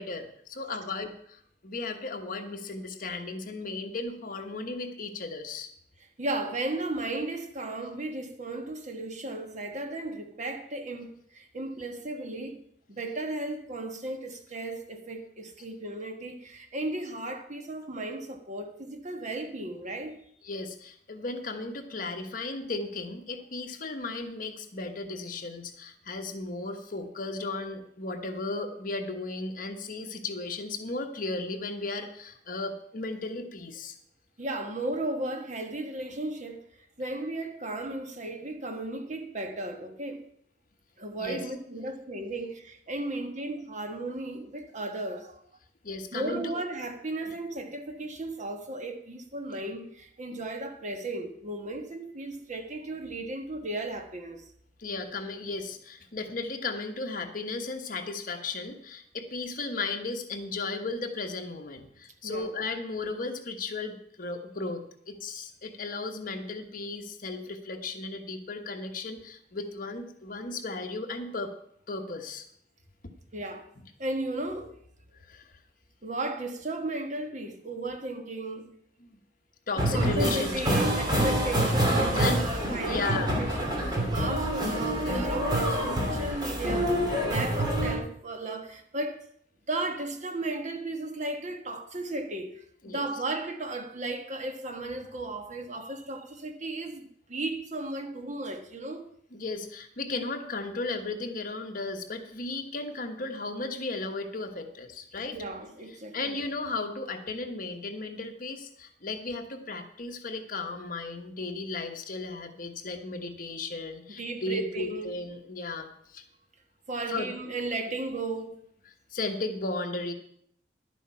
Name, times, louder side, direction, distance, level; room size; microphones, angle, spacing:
voice 1, 0.0-5.7 20.4-34.0 41.2-41.4 45.8-46.6 54.8-71.5 71.9-72.5 75.3-75.6 79.0-79.1 79.7-80.8 82.1-82.4 82.9-83.3 92.8-93.0 99.3-105.4 106.1-116.2 117.1-117.3 118.9-120.1, left 3 dB, 50° left, 1.2 m, -35 dB
voice 2, 6.2-12.6 12.9-20.3 34.4-36.6 37.0-40.2 41.0-45.4 46.1-54.4 62.2-62.5 73.3-73.7 74.0-74.8 76.0-78.7 79.9-86.9 87.2-89.2 89.7-99.1 105.3-106.4 114.2-115.1 116.9-118.6, right 2 dB, 45° right, 1.4 m, -35 dB
sound 1, 79.8-87.9, right 1 dB, 25° right, 2.8 m, -27 dB
11.5 x 9.0 x 5.7 m
head